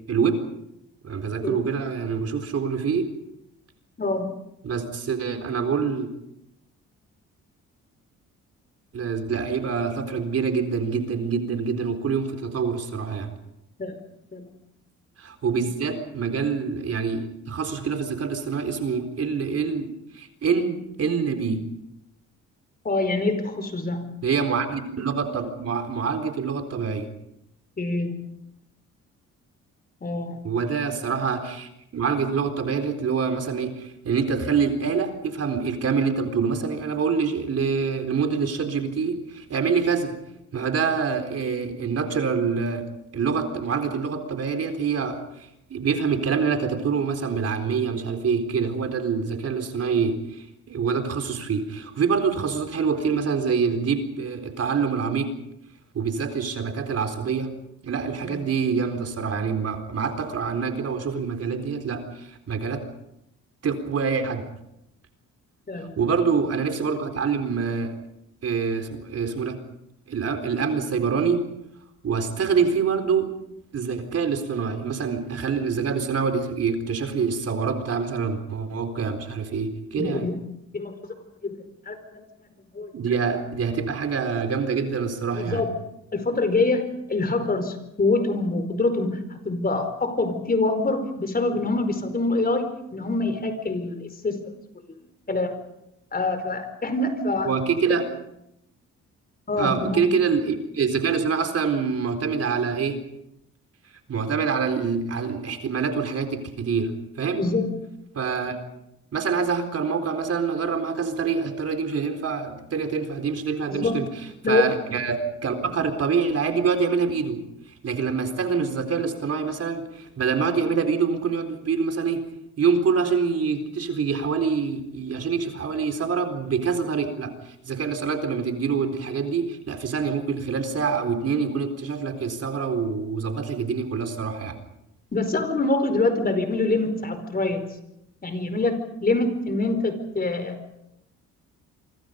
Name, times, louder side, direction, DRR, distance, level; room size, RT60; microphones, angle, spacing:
voice 1, 0.1-0.4 1.0-3.1 4.6-6.1 8.9-13.3 15.2-21.6 24.2-27.1 30.4-40.2 40.5-42.8 43.1-55.3 55.9-57.5 57.8-62.8 63.6-64.5 65.8-67.9 68.4-69.6 70.1-71.4 72.0-73.3 73.7-80.3 82.9-85.7 97.4-98.1 99.6-103.0 104.1-107.5 108.1-108.6 109.1-114.1 114.5-117.4 117.8-122.2 122.6-134.6, right 5 dB, 55° right, 6 dB, 4.1 m, -26 dB
voice 2, 22.8-24.1 27.8-28.2 30.0-30.4 58.2-58.4 65.7-65.9 80.0-80.4 80.7-81.1 81.4-81.6 81.9-82.2 82.7-82.9 85.3-85.8 86.1-94.4 95.3-95.6 96.1-97.5 99.5-100.1 107.3-107.7 113.7-114.0 114.4-114.7 135.1-137.7 138.2-140.6, left 2 dB, 30° left, 8 dB, 4.6 m, -25 dB
27.0 x 25.0 x 5.3 m, 0.81 s
cardioid pair, 90°, 30 cm